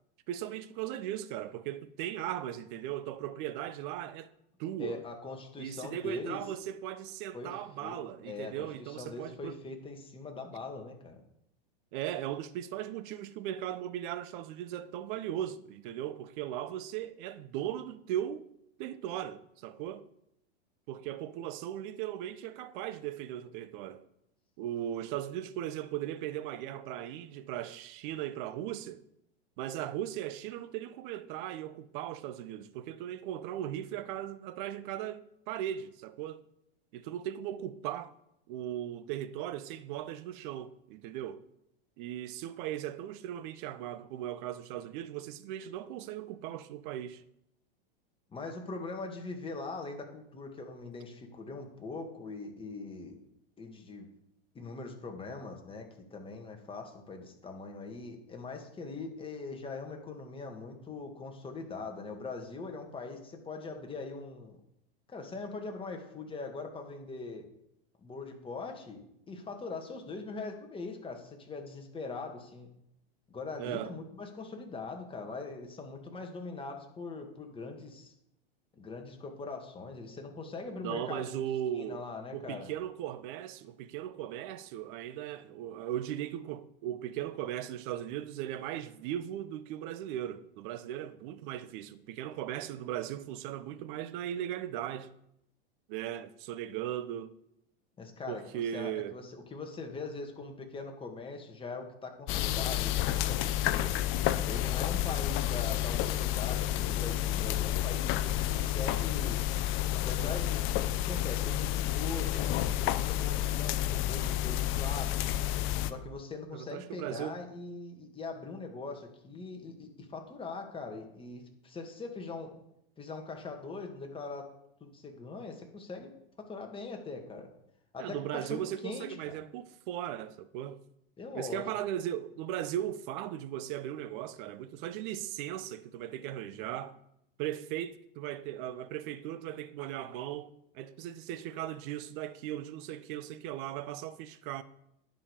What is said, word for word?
Especialmente por causa disso, cara, porque tu tem armas, entendeu? A tua propriedade lá é tua. É, a Constituição e se nego entrar, você pode sentar a bala, feita, entendeu? É, a então você pode. Foi feita em cima da bala, né, cara? É, é um dos principais motivos que o mercado imobiliário nos Estados Unidos é tão valioso, entendeu? Porque lá você é dono do teu território, sacou? Porque a população literalmente é capaz de defender o seu território. Os Estados Unidos, por exemplo, poderia perder uma guerra para a Índia, para a China e para a Rússia, mas a Rússia e a China não teriam como entrar e ocupar os Estados Unidos, porque tu ia encontrar um rifle a cada, atrás de cada parede, sacou? E tu não tem como ocupar o território sem botas no chão, entendeu? E se o país é tão extremamente armado como é o caso dos Estados Unidos, você simplesmente não consegue ocupar o país. Mas o problema de viver lá, além da cultura que eu não me identifico nem um pouco e, e, e de inúmeros problemas, né, que também não é fácil um país desse tamanho aí, é mais que ele é, já é uma economia muito consolidada, né? O Brasil, ele é um país que você pode abrir aí um... Cara, você pode abrir um iFood aí agora para vender bolo de pote e faturar seus dois mil reais por mês, cara, se você estiver desesperado, assim. Agora ali é. é muito mais consolidado, cara. Lá eles são muito mais dominados por, por grandes... grandes corporações, você não consegue abrir não, mercado mas o, esquina lá, né, o cara? pequeno comércio, o pequeno comércio ainda, eu diria que o, o pequeno comércio nos Estados Unidos ele é mais vivo do que o brasileiro. No brasileiro é muito mais difícil. O pequeno comércio no Brasil funciona muito mais na ilegalidade, né, sonegando. Mas, cara, porque... você, você, o que você vê às vezes como pequeno comércio já é o que está consolidado. Ele não é um país da, da universidade, é um país na verdade, só que você não consegue pegar Brasil... e, e abrir um negócio aqui e, e, e faturar, cara. E, e se você fizer um, fizer um caixa dois, declarar tudo que você ganha, você consegue faturar bem até, cara. Até é, no Brasil você quente, consegue, mas é por fora, sacou? Mas que é a parada, quer dizer, no Brasil o fardo de você abrir um negócio, cara, é muito só de licença que tu vai ter que arranjar. Prefeito, tu vai ter, a prefeitura tu vai ter que molhar a mão, aí tu precisa de certificado disso, daquilo, de não sei o que, não sei o que lá, vai passar o fiscal.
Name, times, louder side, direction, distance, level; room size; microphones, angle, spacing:
voice 1, 0.3-4.3 4.6-5.0 5.6-9.6 11.9-18.5 18.8-20.1 20.9-24.1 24.6-29.0 29.6-36.4 36.9-38.1 38.5-41.4 42.0-47.2 73.6-73.9 80.8-82.0 82.3-95.1 95.9-97.3 98.3-99.2 116.5-117.4 128.0-130.8 131.3-137.0 137.4-144.6, right 11 dB, 55° right, 0.9 m, -38 dB
voice 2, 4.8-6.4 7.3-8.0 8.2-11.2 48.3-53.2 53.6-54.1 54.5-64.6 65.1-67.5 68.0-72.7 73.3-78.1 78.8-81.4 81.7-82.7 98.0-103.9 104.4-109.4 109.9-115.2 115.8-122.5 123.0-124.5 124.8-126.1 126.4-127.5 127.9-129.3 131.2-131.7, left 3 dB, 15° left, 2.1 m, -42 dB
sound 1, 102.3-115.9, left 13 dB, 40° left, 0.8 m, -30 dB
10.0 x 5.4 x 6.7 m
hypercardioid pair, 110°, 30 cm